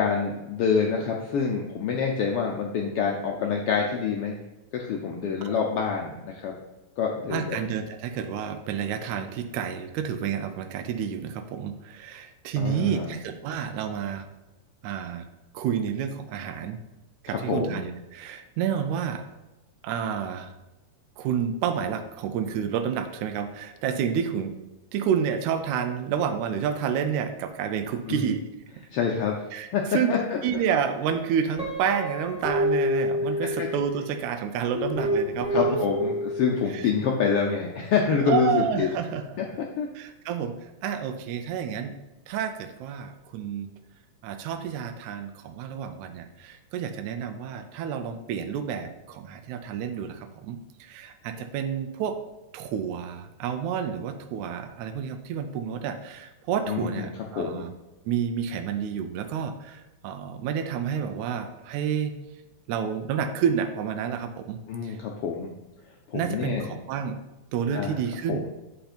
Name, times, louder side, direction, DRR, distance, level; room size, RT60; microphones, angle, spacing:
voice 1, 0.0-4.4 4.7-6.5 7.0-7.6 12.6-13.2 17.3-17.8 28.1-28.3 28.9-29.4 29.7-30.4 33.4-33.7 35.5-38.9 39.4-39.5 39.8-39.9 56.7-57.1 57.3-57.6 64.7-65.5 66.1-66.7 67.7-68.0 68.3-68.4, left 6 dB, 80° left, 0 dB, 1.3 m, -26 dB
voice 2, 7.3-14.3 14.8-15.3 15.5-16.8 17.2-19.3 19.8-20.5 21.2-24.6 24.9-28.4 29.5-30.1 30.4-35.8 36.7-36.9 38.3-39.4 40.0-42.0 42.3-43.7 44.2-52.2 52.5-57.7 58.1-62.1 62.7-65.0 66.1-67.2 67.5-68.5, right 8 dB, 80° right, 7 dB, 2.0 m, -29 dB
Guitar, 31.6-34.0 34.7-36.7, equal, 10° right, 0.4 m, -28 dB
7.9 x 5.4 x 4.3 m, 1.0 s
omnidirectional pair, 3.5 m